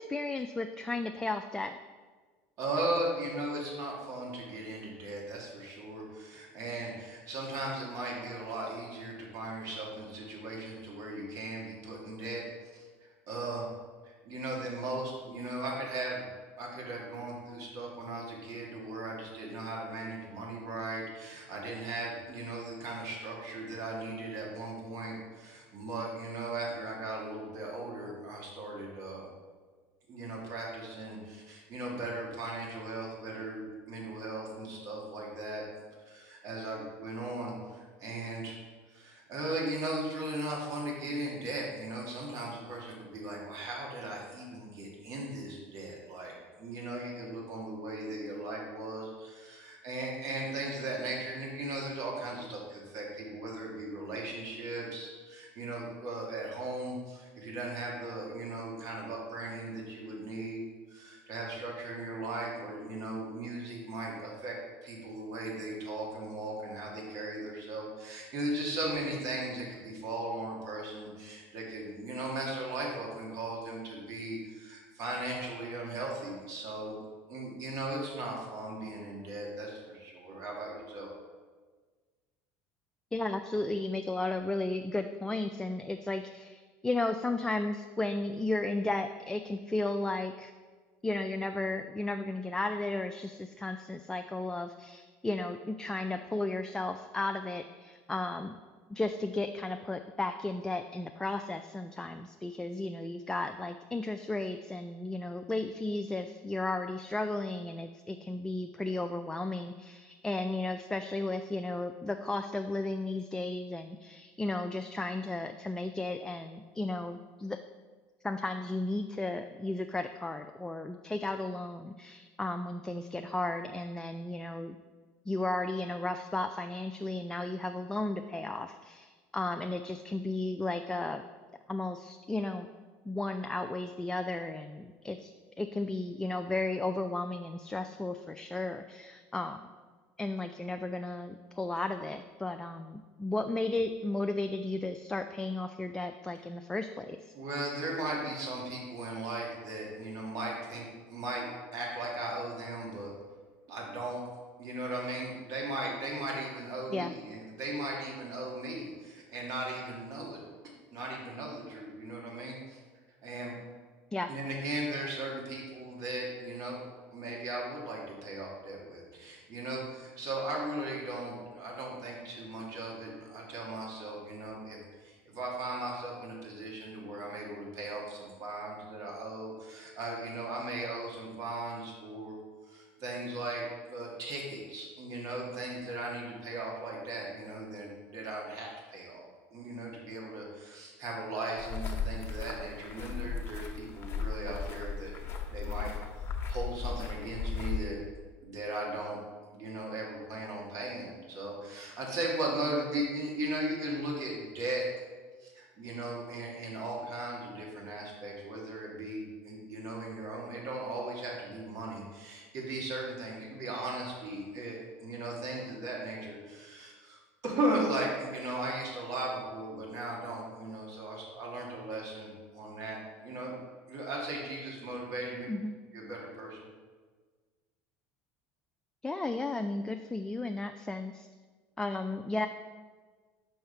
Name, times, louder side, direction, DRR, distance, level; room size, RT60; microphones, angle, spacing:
voice 1, 0.0-1.8 83.1-90.5 91.0-98.6 98.9-117.6 118.2-124.8 125.3-131.2 131.7-132.7 133.0-135.3 135.6-139.6 140.2-147.3 156.9-157.1 164.1-164.3 225.5-225.8 229.0-231.3 231.8-232.5, left 2 dB, 10° left, 6 dB, 0.3 m, -34 dB
voice 2, 2.6-12.4 12.7-13.7 14.0-16.2 16.6-29.3 30.1-35.6 36.1-38.6 38.9-60.6 60.9-64.6 64.8-76.9 77.3-81.1 147.3-153.1 153.7-154.2 154.6-160.4 160.9-162.8 163.2-163.6 164.3-166.8 167.1-182.3 182.7-189.2 189.5-195.1 195.5-195.9 196.5-198.0 198.4-199.2 199.5-204.9 205.4-223.6 223.9-225.5 225.9-226.6, right 2 dB, 55° right, -1 dB, 1.9 m, -37 dB
sound 1, 191.6-197.8, left 5 dB, 40° left, 1.0 m, -36 dB
5.7 x 5.5 x 4.4 m, 1.4 s
supercardioid pair, 90°, 6 cm